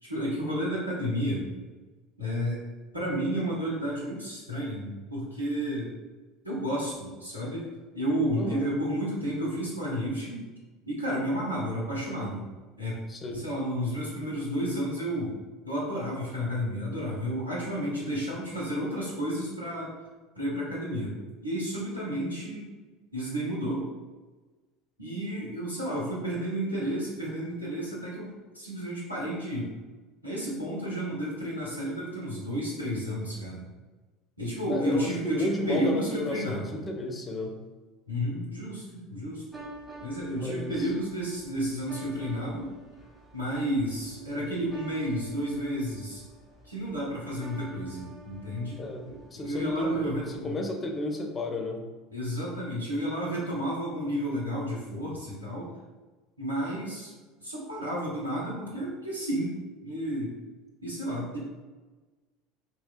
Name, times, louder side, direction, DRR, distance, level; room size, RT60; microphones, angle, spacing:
voice 1, 0.0-1.5 2.2-2.6 2.9-6.0 6.4-7.6 7.9-10.4 10.9-12.4 12.8-13.0 13.3-15.3 15.6-19.9 20.3-22.6 23.1-23.9 25.0-29.7 30.2-33.6 34.4-36.8 38.1-39.4 40.0-42.7 43.3-46.2 46.6-48.8 49.1-50.6 52.1-55.7 56.4-57.1 57.4-59.5 59.8-60.3 60.8-61.4, equal, 90° right, -7 dB, 0.8 m, -31 dB
voice 2, 13.1-13.4 34.7-37.6 40.4-40.7 48.8-49.0 49.3-51.8, left 1 dB, 25° left, 4 dB, 0.4 m, -32 dB
sound 1, 39.5-50.4, right 2 dB, 5° right, 0.8 m, -49 dB
2.8 x 2.7 x 2.4 m, 1.3 s
figure-of-eight pair, 70°, 0 cm